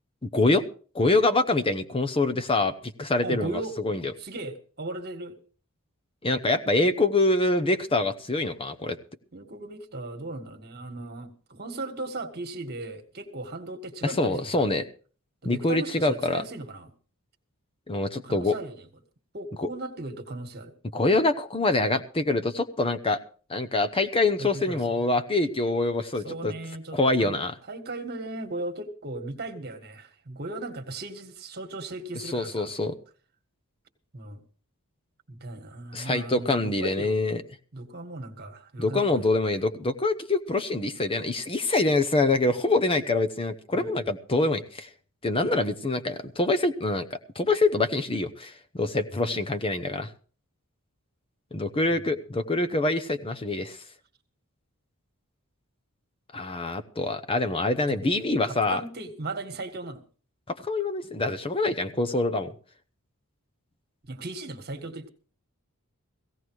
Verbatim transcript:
ごよごよがバカみたいにコンソールでさ、ピックされてるのがすごいんだよ。すげえ、暴れてる。いや、なんかやっぱ英国ベクターが強いのかな、これって。英国ベクターどうなんだろうね。あの、コンソールとさ、ピーシー で結構反動って違う。そう、そうね。リコイル違うから。もうちょっとご、こうなってくると可能性ある。ごよがここまで上がってくると、ちょっとなんか、なんか大会の調整にも悪影響を及ぼしそうで、ちょっと怖いよな。大会のね、ごよ結構見たいんだよね。ごよなんかやっぱ真実象徴してる気がするから。そうそうそう。うん。みたいな。サイト管理でね。毒はもうなんか。毒はもうどうでもいい。毒は結局プロシーンで一切出ない。一切出ないですだけど、ほぼ出ないから別に、これもなんかどうでもいい。で、なんなら別になんか、当倍サイト、なんか、当倍サイトだけにしていいよ。どうせプロシーン関係ないんだから。毒ルーク、毒ルークバイサイトなしでいいです。あー、あとは、あ、でもあれだね、ビービー はさ、カプカンって未だに最強なの？カプカンは今ないっすね。だってしょうがないじゃん、コンソールだもん。いや、ピーシー でも最強って言って。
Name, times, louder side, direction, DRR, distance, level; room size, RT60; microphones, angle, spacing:
voice 1, 0.2-0.6 0.9-3.6 3.8-4.1 6.2-9.0 14.0-14.9 15.4-16.4 17.9-18.6 19.6-19.7 20.9-23.2 23.5-26.5 26.9-27.5 32.3-32.9 35.9-37.4 38.8-44.9 45.2-50.1 51.5-53.8 56.3-58.8 60.5-62.5, left 2 dB, 25° left, 10 dB, 0.8 m, -25 dB
voice 2, 3.2-3.8 4.2-5.4 9.3-14.6 15.4-16.9 18.2-18.9 19.3-20.7 24.4-25.0 26.2-27.4 27.7-32.7 34.1-34.4 35.3-37.2 37.7-39.5 43.8-44.0 49.2-49.5 51.9-52.1 57.9-58.0 58.4-60.0 64.1-65.1, right 2 dB, 50° right, 6 dB, 1.8 m, -37 dB
17.0 x 16.0 x 3.2 m, 0.39 s
head